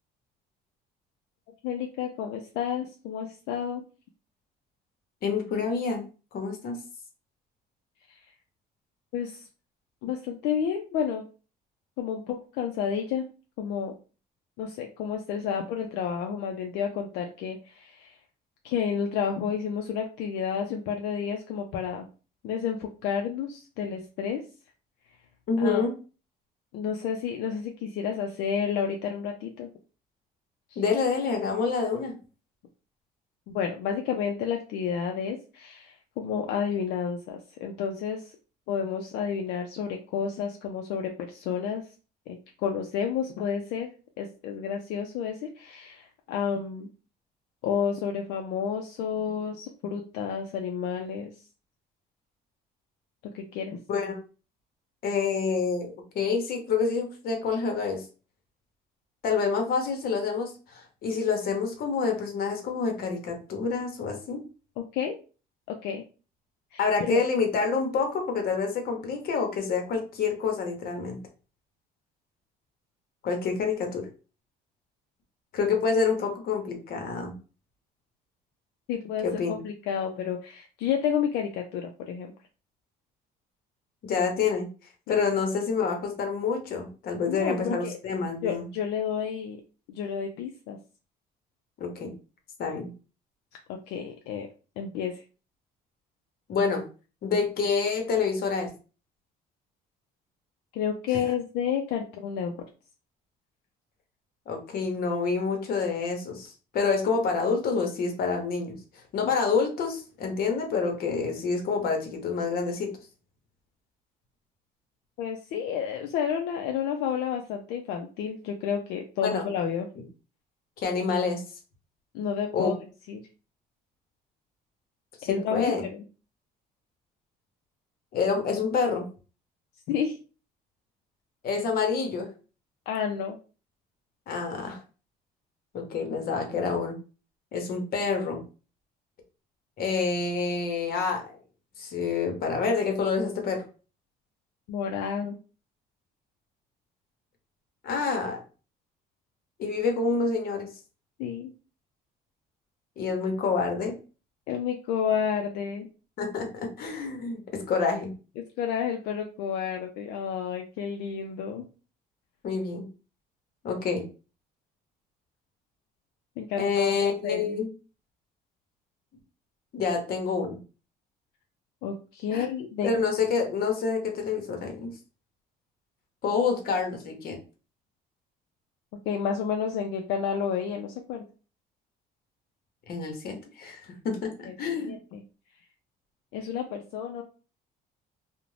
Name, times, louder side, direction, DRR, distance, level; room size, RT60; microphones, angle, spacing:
voice 1, 1.6-3.8 9.1-9.5 10.0-11.2 12.0-13.3 13.6-13.9 14.6-18.2 18.6-22.1 22.4-24.4 25.6-25.8 26.7-29.7 33.5-38.3 38.7-41.8 42.3-43.9 44.2-46.9 47.6-51.3 53.3-53.8 64.9-65.1 65.7-66.0 66.7-67.2 78.9-79.3 79.6-82.3 85.1-85.2 87.3-88.0 88.4-89.6 89.9-90.8 93.7-94.5 94.8-95.2 100.7-102.5 115.2-119.9 122.1-122.7 123.1-123.2 125.2-126.0 129.9-130.2 132.9-133.4 144.7-145.4 151.2-151.5 154.5-155.9 158.4-161.7 166.4-167.0 167.2-167.6 171.8-172.9 179.1-181.2 184.4-184.5 184.8-185.2 186.3-187.2, left 7 dB, 85° left, 2 dB, 0.4 m, -30 dB
voice 2, 5.2-6.0 6.3-6.8 25.5-25.9 30.8-32.1 53.9-54.2 55.0-58.1 59.2-64.4 66.8-71.2 73.2-74.1 75.5-77.3 79.2-79.6 84.0-84.7 85.1-88.7 91.8-92.1 92.6-92.9 96.5-96.8 97.2-98.7 104.5-108.8 109.1-112.9 119.2-119.5 120.8-121.4 122.5-122.7 125.2-125.8 128.1-129.1 131.4-132.3 134.3-134.8 135.7-137.0 137.5-138.4 139.8-141.4 141.8-143.6 147.8-148.4 149.6-150.7 153.0-153.9 156.2-158.1 162.4-162.9 163.6-164.0 166.6-167.7 169.7-170.6 172.3-172.5 172.8-174.9 176.2-177.4 182.9-185.0, left 5 dB, 60° left, 4 dB, 0.8 m, -27 dB
2.5 x 2.1 x 3.1 m, 0.35 s
cardioid pair, 110°, 17 cm